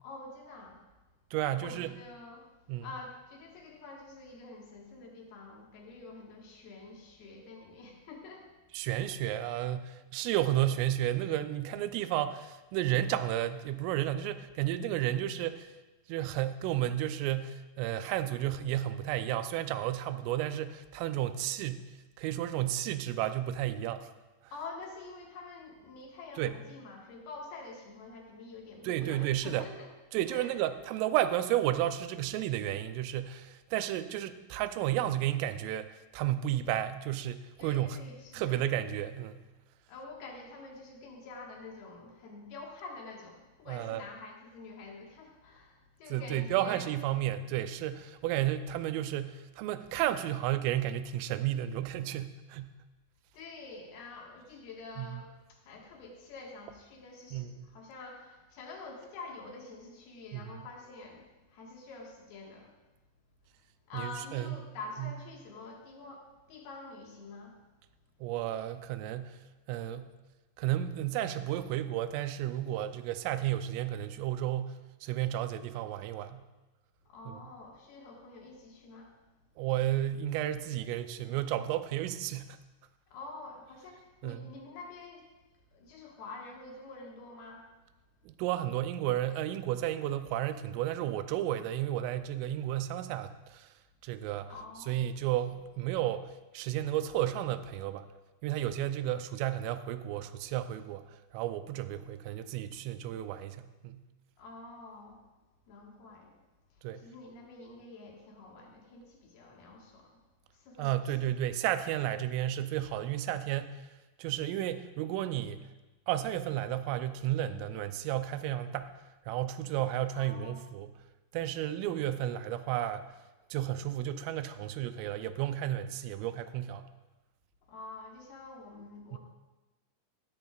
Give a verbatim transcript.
哦，真的啊。对啊，就我觉是得嗯，啊，觉得这个地方就是一个很神圣的地方，感觉有很多玄学在里面。玄学，呃，是有很多玄学。那个你看那地方，那人长得也不是说人长，就是感觉那个人就是就是很跟我们就是呃汉族就很也很不太一样。虽然长得都差不多，但是他那种气可以说这种气质吧就不太一样。哦，那是因为他们离太阳很对近嘛，所以暴晒的情况下肯定有点不一样。对对对，是的，对，就是那个他们的外观，虽然我知道是这个生理的原因，就是但是就是他这种样子给你感觉他们不一般，就是会有一种很对对，是的。特别的感觉，嗯。啊，我感觉他们就是更加的那种很彪悍的那种，不管是男呃，孩子是女孩子，看就对对，感觉。彪悍是一方面，对，是我感觉他们就是他们看上去好像就给人感觉挺神秘的那种感觉。对，然后我就觉得哎特别期待想去，但是嗯，好像想那种自驾游的形式去，然后发现还是需要时间的。啊，你有你是嗯，打算去什么地方地方旅行吗？我可能嗯可能暂时不会回国，但是如果这个夏天有时间，可能去欧洲随便找几个地方玩一玩。嗯，哦，是和朋友一起去吗？我应该是自己一个人去，没有找不到朋友一起去。哦，好像你嗯，你们那边就是华人和中国人多吗？多很多英国人，呃，英国在英国的华人挺多，但是我周围的，因为我在这个英国的乡下，这个所以哦就没有时间能够凑得上的朋友吧。因为他有些这个暑假可能要回国，暑期要回国，然后我不准备回，可能就自己去周围玩一下。嗯，哦，难怪。对，其实你那边应该也挺好玩的，天气比较凉爽，适合啊，对对对，夏天。夏天来这边是最好的，因为夏天就是因为如果你二三月份来的话，就挺冷的，暖气要开非常大，然后出去的话还要穿羽绒哦服。但是六月份来的话就很舒服，就穿个长袖就可以了，也不用开暖气，也不用开空调。啊，就像我们我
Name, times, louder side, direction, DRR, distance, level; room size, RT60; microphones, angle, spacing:
voice 1, 0.0-0.8 1.5-2.5 2.8-8.6 9.0-9.1 24.5-29.9 30.3-30.6 37.6-38.6 39.9-47.0 53.3-62.7 63.9-67.6 77.1-79.2 83.1-85.3 85.7-87.7 94.5-95.0 104.4-105.2 105.7-106.3 106.7-110.2 110.5-111.3 120.1-120.6 127.7-129.2, left 3 dB, 60° left, -1 dB, 3.1 m, -47 dB
voice 2, 1.3-1.9 2.7-2.9 8.7-15.7 16.1-21.9 22.2-24.1 26.4-26.6 28.8-29.7 30.1-38.0 38.3-39.4 43.7-44.0 46.1-52.7 55.0-55.2 57.3-57.7 60.3-60.5 63.9-64.6 65.0-65.1 68.2-69.4 69.7-70.1 70.6-76.4 77.3-77.4 79.6-82.6 84.2-84.5 88.3-93.7 94.0-94.5 94.9-98.1 98.4-101.0 101.3-104.0 106.8-107.0 110.8-113.8 114.2-115.6 116.1-118.9 119.3-120.9 121.3-123.1 123.5-126.9 129.1-129.2, right 12 dB, 85° right, 11 dB, 3.2 m, -32 dB
17.5 x 13.5 x 2.4 m, 1.1 s
omnidirectional pair, 5.8 m